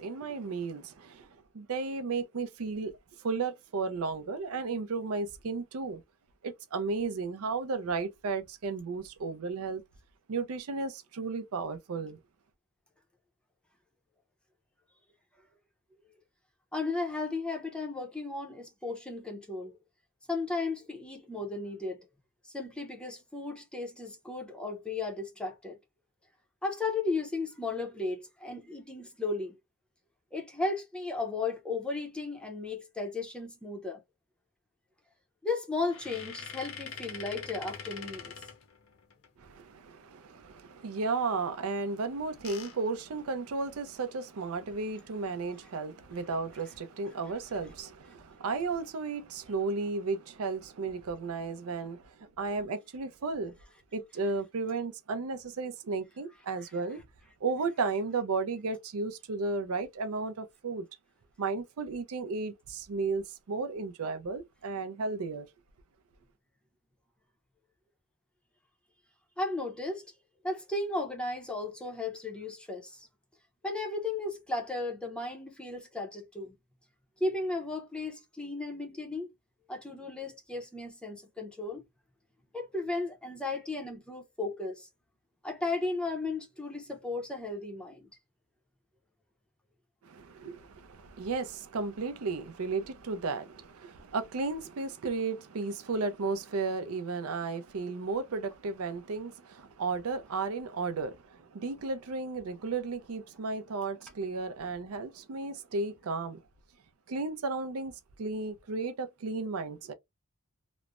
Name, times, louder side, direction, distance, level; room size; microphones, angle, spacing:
voice 1, 0.0-2.9 3.2-6.0 6.4-9.8 10.3-12.2 39.4-53.5 53.9-57.0 57.4-60.9 61.4-65.5 90.0-106.4 107.1-107.9 108.2-109.9, right 4 dB, 80° right, 0.5 m, -34 dB
voice 2, 16.7-19.7 20.3-22.1 22.5-25.8 26.6-29.6 30.3-34.0 35.4-38.5 69.4-70.0 70.4-73.1 73.6-76.6 77.2-79.3 79.7-81.8 82.5-84.9 85.4-88.1, left 3 dB, 5° left, 0.6 m, -35 dB
sound 1, 35.8-39.3 42.0-43.9 44.4-44.5 44.8-45.0 46.5-46.8 47.4-47.9, left 6 dB, 70° left, 0.6 m, -45 dB
3.0 x 2.0 x 2.4 m
head